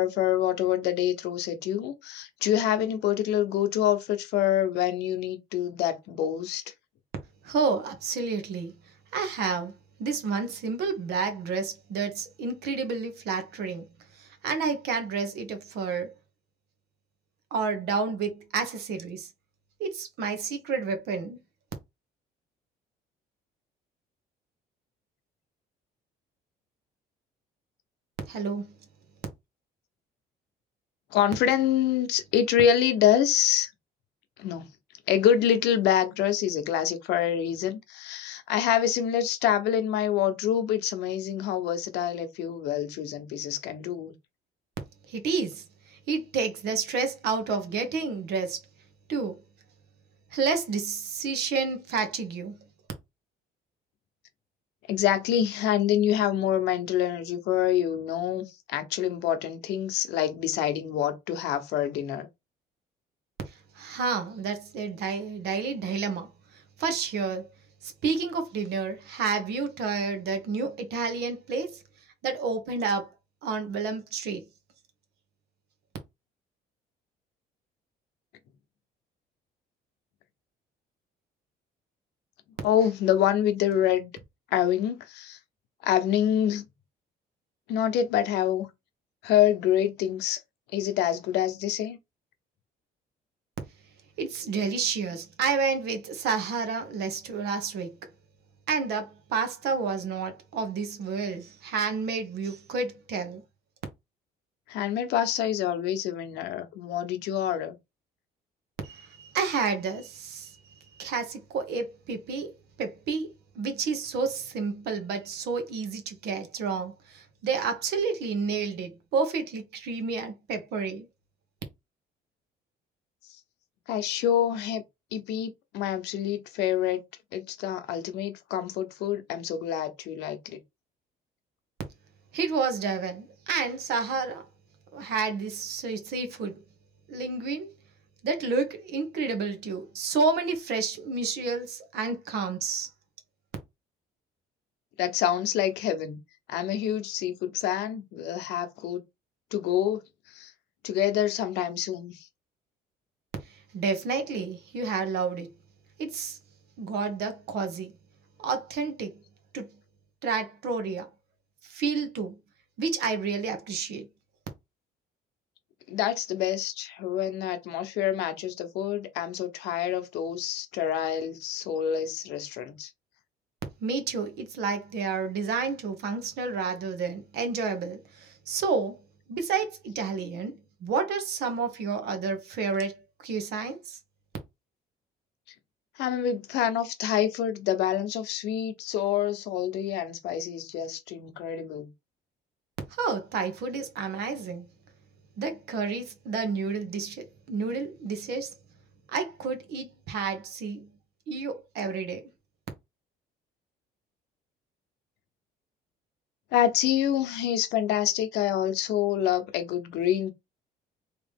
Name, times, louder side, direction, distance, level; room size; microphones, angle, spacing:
voice 1, 0.0-6.6 31.1-33.7 34.4-34.7 35.1-44.1 54.9-62.3 82.6-84.1 84.5-85.4 85.8-86.6 87.7-88.7 89.2-90.4 90.7-92.0 104.7-107.8 123.9-124.8 125.1-127.0 127.3-130.6 145.0-146.2 146.5-149.0 149.5-150.0 150.3-150.5 150.8-152.3 165.9-172.9 186.0-191.9 206.5-210.3, left 10 dB, 85° left, 0.8 m, -26 dB
voice 2, 7.4-8.7 9.1-9.7 10.0-13.9 14.2-16.1 17.5-19.3 19.8-21.4 28.3-28.7 45.1-48.6 49.1-49.4 50.3-52.5 63.8-66.3 66.8-67.5 67.8-71.8 72.2-73.1 73.4-74.4 94.2-98.0 98.7-103.4 108.8-110.5 111.0-112.5 112.8-121.1 132.3-134.4 134.9-136.6 137.1-137.7 138.2-142.9 153.7-155.5 156.0-156.4 156.8-157.9 158.4-159.1 159.5-159.7 160.2-161.1 161.6-162.3 162.8-164.1 173.8-179.0 179.3-184.0 193.0-194.7 195.4-198.5 199.1-200.9 201.3-202.2, right 5 dB, 75° right, 1.2 m, -30 dB
3.3 x 2.9 x 3.4 m
cardioid pair, 110°, 17 cm